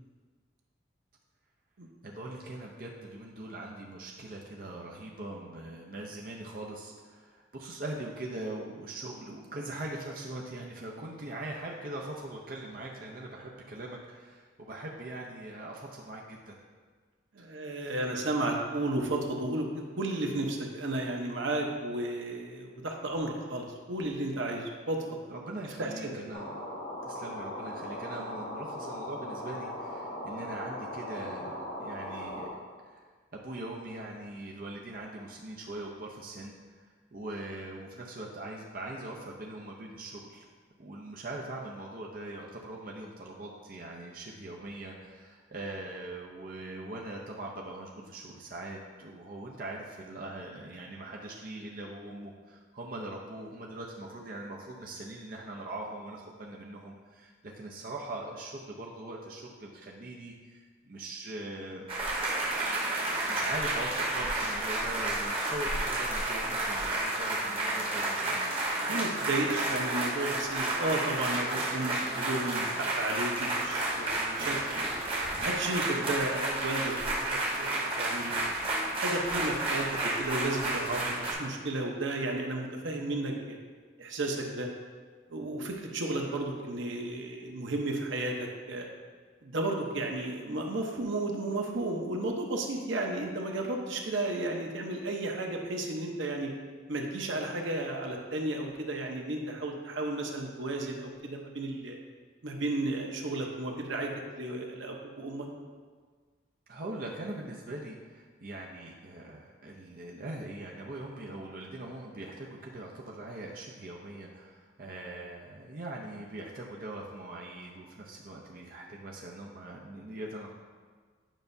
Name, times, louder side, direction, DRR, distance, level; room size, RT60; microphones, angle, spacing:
voice 1, 2.0-16.5 17.4-17.5 25.3-26.6 27.0-32.5 32.8-33.0 33.3-36.6 37.1-40.5 40.8-61.9 63.3-68.4 106.7-120.5, right 2 dB, 45° right, -2 dB, 0.6 m, -41 dB
voice 2, 17.3-25.2 25.8-26.3 68.8-74.9 75.4-78.5 78.9-83.6 84.0-84.7 85.3-88.9 89.4-96.5 96.9-102.0 102.4-105.5, right 2 dB, 80° right, 1 dB, 0.9 m, -33 dB
sound 1, 26.3-32.5, left 1 dB, 70° left, 1.7 m, -39 dB
sound 2, 61.9-81.3, right 2 dB, 30° right, 1.0 m, -31 dB
9.1 x 5.5 x 2.7 m, 1.5 s
head